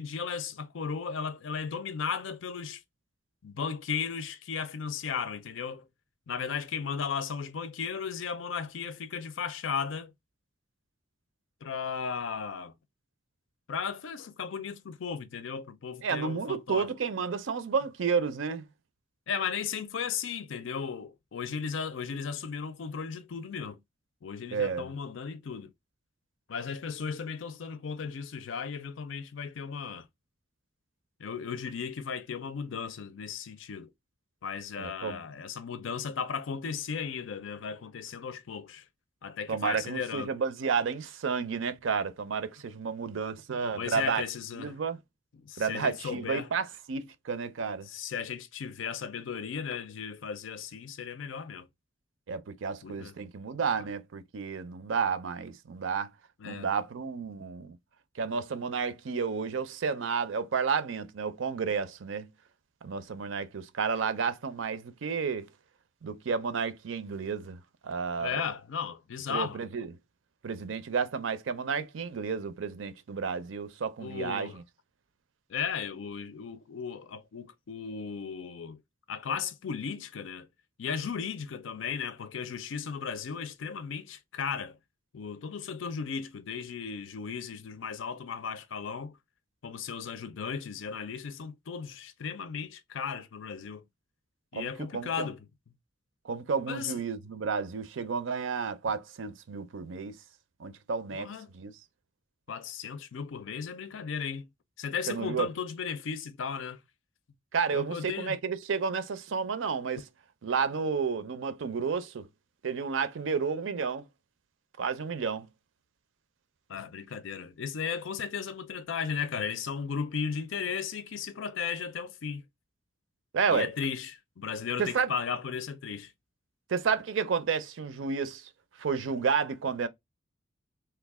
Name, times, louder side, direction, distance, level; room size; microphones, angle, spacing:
voice 1, 0.0-2.8 3.4-5.8 6.3-10.1 11.6-12.7 13.7-16.9 19.3-23.8 24.2-25.7 26.5-30.1 31.2-33.9 34.4-38.8 39.2-40.3 43.8-44.8 45.3-46.5 47.8-51.7 52.8-53.1 56.4-56.7 68.2-69.6 74.0-74.6 75.5-78.8 79.1-80.5 80.8-84.8 85.1-89.2 89.6-93.8 94.5-95.5 96.7-97.0 101.1-101.5 102.5-104.5 104.8-106.8 107.7-108.4 116.7-122.4 123.5-126.1, left 6 dB, 80° left, 0.5 m, -35 dB
voice 2, 16.0-18.7 24.5-24.9 34.8-35.2 39.5-44.2 44.6-45.0 45.6-47.9 52.3-56.1 56.4-57.8 58.2-62.3 62.8-65.5 66.0-67.6 67.8-68.4 69.3-69.9 70.4-74.5 94.5-95.3 96.2-100.1 100.6-101.3 101.5-101.7 105.1-105.5 107.5-110.0 110.4-112.3 112.6-114.0 114.8-115.5 123.3-123.7 124.8-125.1 126.7-128.4 128.8-129.9, right 5 dB, 85° right, 0.5 m, -31 dB
3.1 x 2.4 x 3.4 m
head